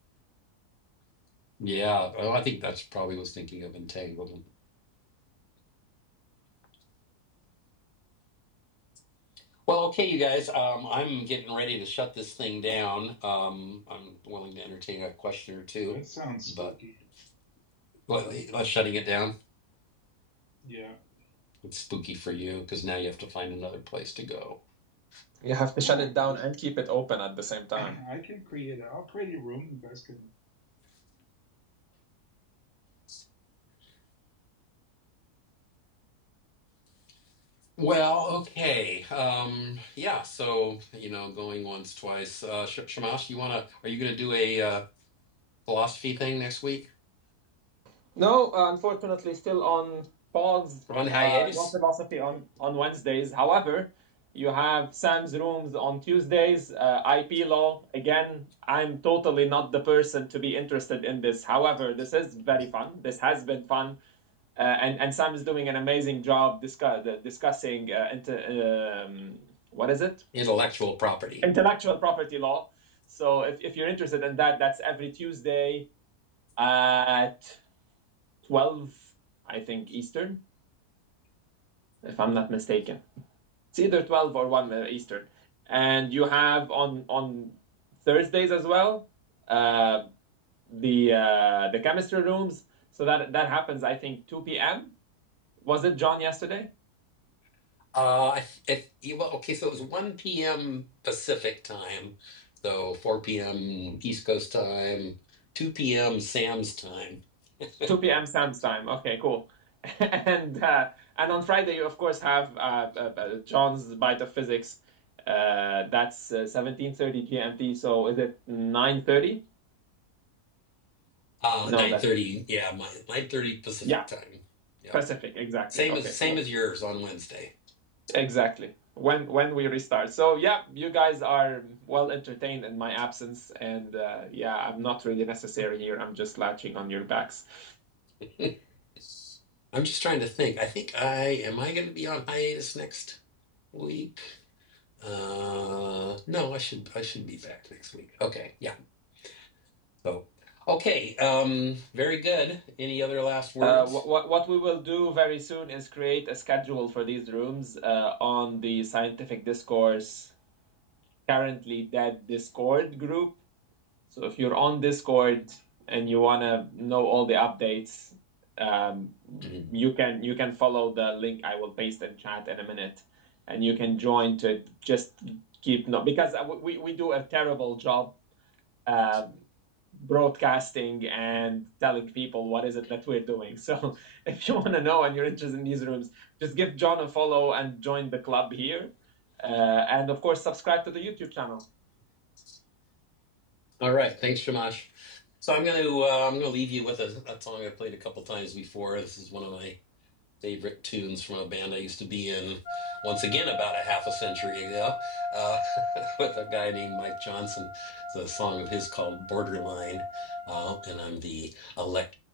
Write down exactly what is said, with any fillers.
Yeah, well, I think that's probably was thinking of Entangled. Well, okay, you guys, um, I'm getting ready to shut this thing down. Um, I'm willing to entertain a question or two. That sounds spooky. But, well, shutting it down? Yeah. It's spooky for you because now you have to find another place to go. You have to shut it down and keep it open at the same time. I can create it. I'll create a room. You guys can. Well, okay. Um, yeah, so, you know, going once, twice. Uh, Shamash, you want to, are you going to do a uh, philosophy thing next week? No, uh, unfortunately, still on pause. On hiatus? Uh, no philosophy on, on Wednesdays. However, you have Sam's rooms on Tuesdays, uh, I P law. Again, I'm totally not the person to be interested in this. However, this is very fun. This has been fun. Uh, and, and Sam is doing an amazing job discuss, uh, discussing, uh, into, um, what is it? Intellectual property. Intellectual property law. So if, if you're interested in that, that's every Tuesday at twelve, I think, Eastern, if I'm not mistaken. It's either twelve or one Eastern. And you have on, on Thursdays as well, uh, the, uh, the chemistry rooms. So that that happens, I think, two p.m. Was it, John, yesterday? Uh, if, well, okay, so it was one p.m. Pacific time, so four p.m. East Coast time, two p.m. Sam's time. two p.m. Sam's time. Okay, cool. And uh, and on Friday, you of course have uh, uh, John's Bite of Physics. Uh, that's uh, seventeen thirty G M T. So is it nine thirty? Uh, no, nine thirty, yeah, nine thirty Pacific yeah. time. Yep. Pacific, exactly. Same okay, as same cool. as yours on Wednesday. Exactly. When when we restart. So yeah, you guys are well entertained in my absence, and uh, yeah, I'm not really necessary here. I'm just latching on your backs. I'm just trying to think. I think I am I going to be on hiatus next week? Uh, no, I should I should be back next week. Okay, yeah. So. Okay, um, very good. Any other last words? Uh, what, what we will do very soon is create a schedule for these rooms uh, on the Scientific Discourse, currently dead Discord group. So if you're on Discord and you want to know all the updates, um, mm-hmm. you can you can follow the link I will paste in chat in a minute, and you can join to just keep no because we we do a terrible job. Um, broadcasting and telling people what is it that we're doing. So if you want to know and you're interested in these rooms, just give John a follow and join the club here. Uh, and of course, subscribe to the YouTube channel. All right. Thanks, Shamash. So I'm going to uh, I'm going to leave you with a, a song I played a couple times before. This is one of my favorite tunes from a band I used to be in, once again, about a half a century ago, uh, with a guy named Mike Johnson. It's a song of his called Borderline, uh, and I'm the elect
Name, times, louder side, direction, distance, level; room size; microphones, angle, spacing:
voice 1, 1.6-4.4 9.7-15.9 16.5-16.7 18.1-19.3 21.7-24.6 25.1-25.2 33.1-33.2 37.8-44.8 45.7-46.8 50.9-51.7 70.3-71.4 97.9-105.1 105.5-107.2 107.6-107.9 121.4-124.2 124.8-125.0 125.7-127.5 138.4-138.6 139.0-139.4 139.7-143.2 143.7-144.4 145.0-148.8 149.2-149.5 150.0-150.2 150.7-153.9 169.4-169.7 193.8-199.7 200.4-212.1, left 3 dB, 80° left, 1.4 m, -30 dB
voice 2, 15.9-17.0 20.6-21.0 25.8-26.4 27.8-30.3, left 1 dB, 45° left, 0.8 m, -39 dB
voice 3, 25.4-27.9 48.2-50.0 50.3-50.8 51.1-53.8 54.3-58.4 58.7-63.9 64.6-69.4 69.7-70.1 71.4-72.6 73.2-75.8 76.6-77.6 78.5-78.9 79.5-80.4 82.0-83.0 83.7-85.2 85.7-87.5 88.1-89.0 89.5-90.1 90.7-92.5 93.0-94.9 95.6-96.7 107.9-109.4 109.8-110.9 111.2-114.7 115.3-119.4 121.6-122.0 123.8-124.0 124.9-125.7 126.2-126.3 128.1-128.7 129.0-137.7 153.6-160.2 161.3-163.3 164.2-165.6 165.9-168.0 168.6-172.9 173.5-178.1 178.9-179.3 180.1-186.1 186.4-188.9 189.4-191.6, right 7 dB, 70° right, 0.9 m, -27 dB
sound 1, 202.7-211.0, left 2 dB, 65° left, 1.1 m, -35 dB
4.7 x 2.4 x 2.6 m
omnidirectional pair, 1.6 m